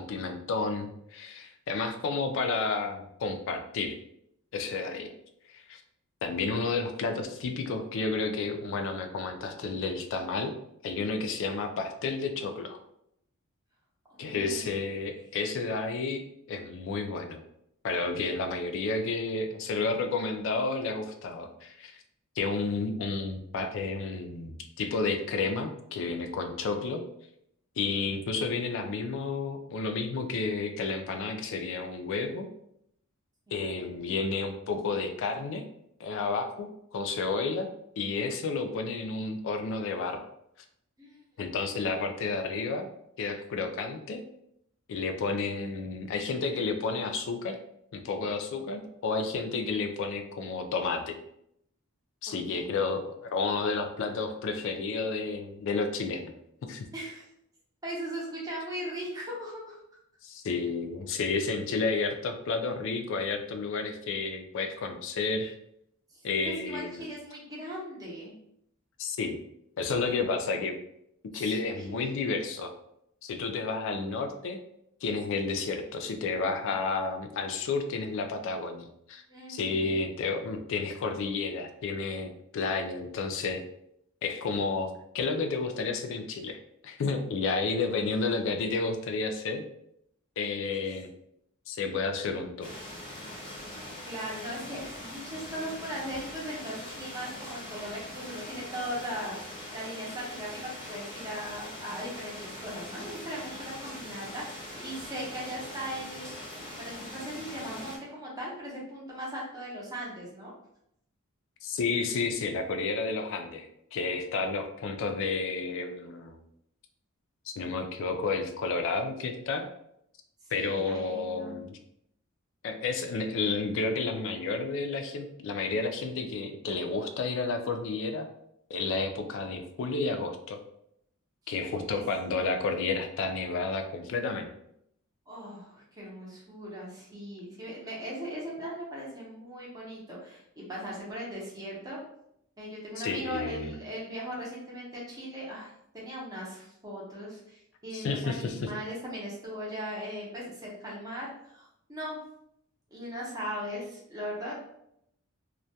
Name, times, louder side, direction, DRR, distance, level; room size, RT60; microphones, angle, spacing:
voice 1, 0.0-4.0 4.5-5.1 5.5-5.8 6.2-10.5 10.8-12.8 14.2-16.2 16.5-17.4 17.8-21.9 22.4-27.0 27.8-32.5 33.5-35.6 36.0-37.7 38.0-40.2 41.4-42.9 43.2-44.2 44.9-47.6 47.9-51.2 52.2-56.3 56.7-56.9 60.2-65.5 66.2-67.1 69.0-69.4 69.8-70.7 71.3-72.7 73.2-74.6 75.0-79.2 79.5-83.6 84.2-86.6 86.8-89.6 90.4-91.1 91.7-92.7 111.6-116.4 117.6-119.6 120.5-121.8 122.6-128.3 128.7-130.6 131.5-134.5 143.0-143.7 147.9-148.7, left 4 dB, 65° left, 6 dB, 0.3 m, -31 dB
voice 2, 14.2-14.8 33.5-33.9 41.0-41.2 52.3-52.8 56.9-57.2 57.8-59.8 66.1-68.4 71.3-72.0 79.3-80.1 87.9-88.0 94.0-106.3 106.8-110.5 120.6-121.6 131.6-131.8 135.3-142.0 142.6-152.2 152.9-154.6, equal, 15° right, -5 dB, 0.6 m, -39 dB
sound 1, 92.6-108.0, left 1 dB, 20° left, 0.6 m, -42 dB
2.2 x 2.2 x 2.7 m, 0.75 s
head